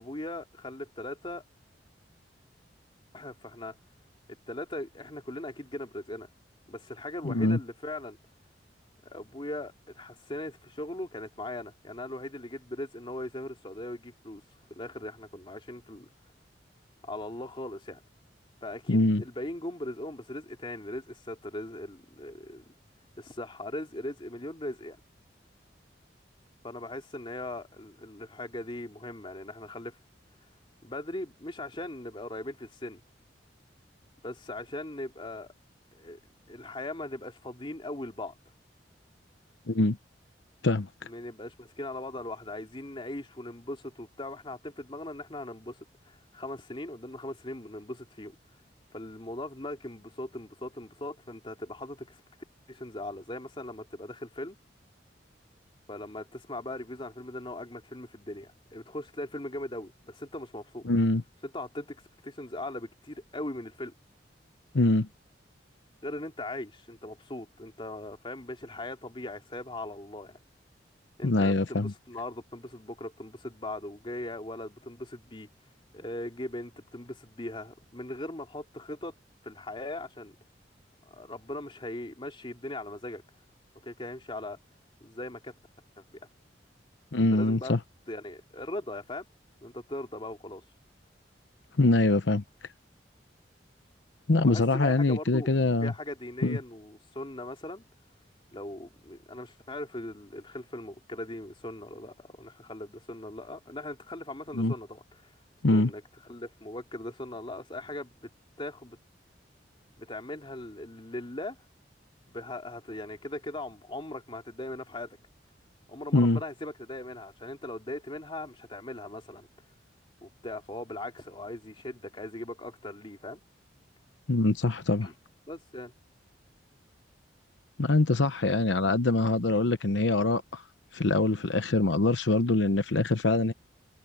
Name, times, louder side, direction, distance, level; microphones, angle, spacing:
voice 1, 0.0-1.4 3.1-3.7 4.3-6.3 6.7-8.2 9.0-14.4 14.8-16.1 17.0-18.0 18.6-22.6 23.2-25.0 26.6-30.0 30.8-33.0 34.2-35.5 35.9-36.2 36.5-38.4 41.1-48.3 48.9-52.2 52.7-54.6 55.9-60.9 61.4-63.9 66.0-70.4 71.2-75.5 75.9-79.1 79.4-80.4 81.1-83.2 83.8-84.6 85.0-85.5 86.1-86.2 87.1-87.7 88.1-89.2 89.6-90.6 94.4-95.5 95.8-97.8 98.5-105.3 105.7-106.0 106.3-108.3 108.6-109.0 110.0-111.6 112.2-115.2 115.9-119.5 120.2-123.4 125.0-125.1 125.5-125.9, left 1 dB, 30° left, 2.8 m, -39 dB
voice 2, 7.2-7.6 18.9-19.2 39.7-40.0 40.6-40.9 60.9-61.2 64.7-65.1 71.2-71.9 87.1-87.8 91.8-92.4 94.3-95.9 96.4-96.6 104.5-104.7 105.6-105.9 116.1-116.4 124.3-125.1 127.8-130.6 130.9-133.5, left 2 dB, 85° left, 0.9 m, -24 dB
head